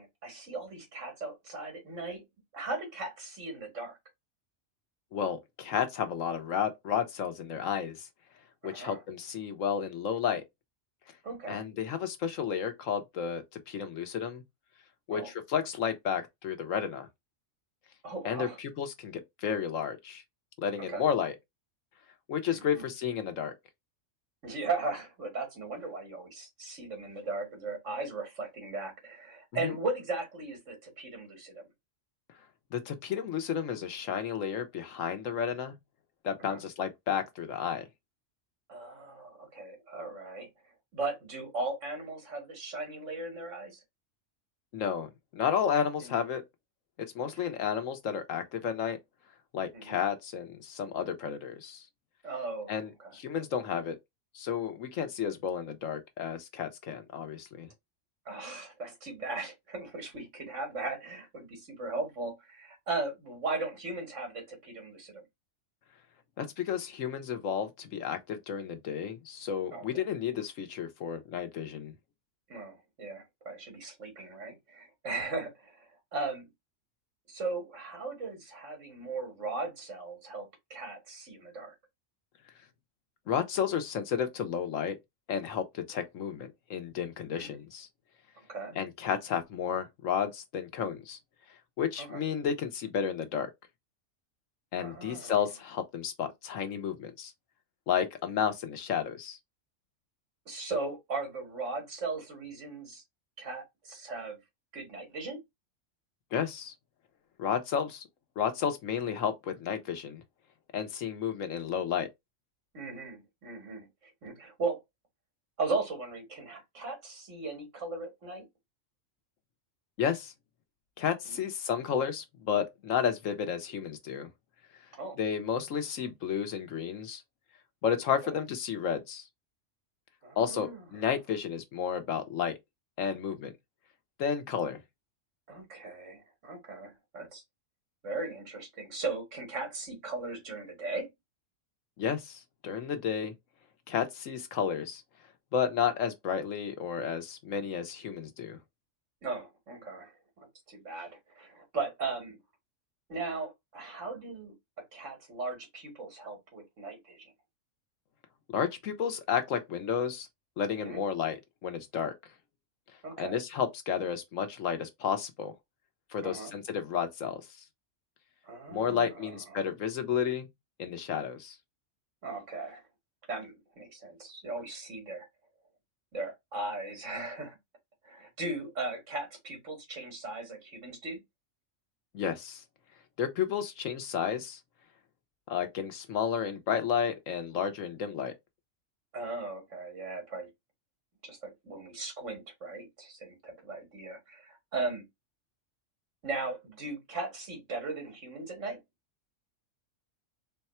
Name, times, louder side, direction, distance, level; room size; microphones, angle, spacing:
voice 1, 0.0-2.2 2.5-4.0 8.6-9.0 11.2-11.6 15.1-15.3 18.0-18.6 20.8-21.0 22.5-22.8 24.4-31.7 36.4-36.6 38.7-40.5 40.9-43.8 46.0-46.2 47.2-47.4 49.7-50.0 52.2-53.2 58.3-65.2 69.7-70.0 72.5-76.5 77.3-81.7 87.3-87.5 88.5-88.8 92.0-92.2 94.8-95.4 100.5-103.0 103.4-104.4 104.7-105.4 112.7-114.8 115.6-118.5 121.3-121.5 124.9-125.2 128.2-128.3 130.2-131.1 135.5-137.4 138.0-141.1 149.2-152.4 153.1-154.6 154.9-157.3 160.8-161.0 163.0-163.4 166.2-166.5 168.4-169.4 172.2-172.8 173.3-175.3 176.1-177.6 178.0-181.2 189.1-190.5 191.2-195.0 196.2-198.8, right 3 dB, 75° right, 2.0 m, -38 dB
voice 2, 5.1-8.1 8.6-10.4 11.5-14.4 15.1-17.1 18.2-20.2 20.6-21.3 22.3-23.5 29.6-29.7 32.7-35.8 36.2-37.9 44.7-46.4 47.1-49.0 49.5-51.9 52.7-54.0 54.3-57.7 66.4-71.9 83.3-85.0 85.3-87.9 88.8-91.2 91.8-93.5 94.7-97.3 97.9-99.4 106.3-106.7 107.4-108.0 108.4-110.2 110.7-112.1 120.0-120.3 121.0-124.3 125.2-127.2 127.8-129.3 130.4-132.6 133.0-133.5 134.2-134.8 142.0-143.3 143.9-145.0 145.5-148.6 158.5-160.3 160.6-162.1 163.2-165.5 166.1-167.4 168.7-170.5 170.8-171.6 182.1-182.6 183.2-184.6 185.5-188.3, left 8 dB, 90° left, 1.2 m, -32 dB
4.0 x 2.3 x 4.2 m
omnidirectional pair, 1.3 m